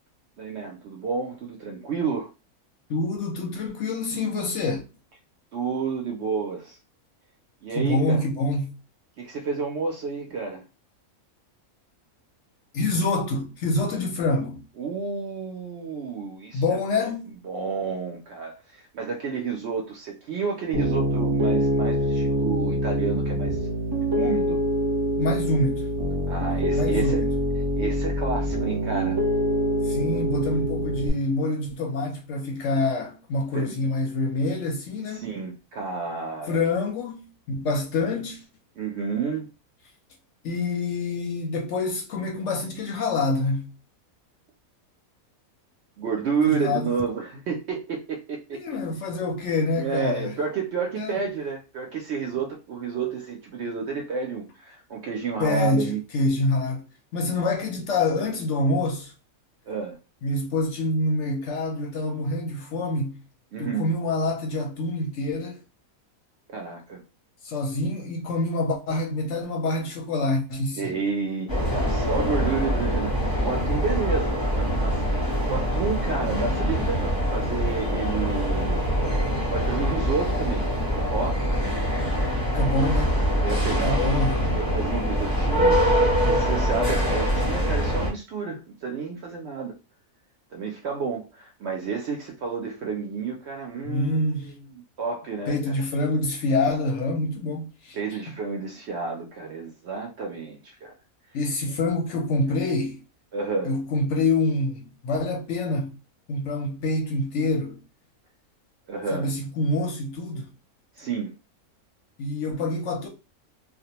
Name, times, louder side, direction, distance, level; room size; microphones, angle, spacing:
voice 1, 0.4-2.3 5.5-6.8 7.6-8.2 9.2-10.6 14.8-16.6 17.0-17.1 17.4-23.6 24.1-24.6 26.3-27.2 27.8-29.2 30.1-30.2 33.5-33.7 35.1-36.6 38.8-39.5 46.0-48.6 49.8-56.0 59.7-60.0 63.5-63.9 66.5-67.0 70.8-78.8 79.5-80.7 81.0-81.5 83.4-84.2 84.5-89.7 90.5-95.6 97.9-100.9 103.3-103.8 108.9-109.3 111.0-111.3, right 5 dB, 65° right, 0.7 m, -30 dB
voice 2, 2.9-4.8 7.7-8.7 12.7-14.6 16.5-17.3 25.1-25.9 26.7-27.4 29.8-35.2 36.5-38.4 40.4-43.7 46.4-46.9 48.5-50.3 51.0-51.2 55.4-56.8 57.1-59.1 60.2-63.2 63.6-65.6 67.4-71.1 82.5-83.1 83.7-84.6 93.8-94.6 95.5-98.0 101.3-103.0 103.6-105.9 106.3-107.8 109.1-110.5 112.2-113.1, left 2 dB, 65° left, 0.8 m, -26 dB
Piano, 20.7-31.1, equal, 25° right, 0.6 m, -25 dB
sound 1, 71.5-88.1, equal, 20° left, 0.6 m, -24 dB
2.4 x 2.1 x 2.8 m
omnidirectional pair, 1.5 m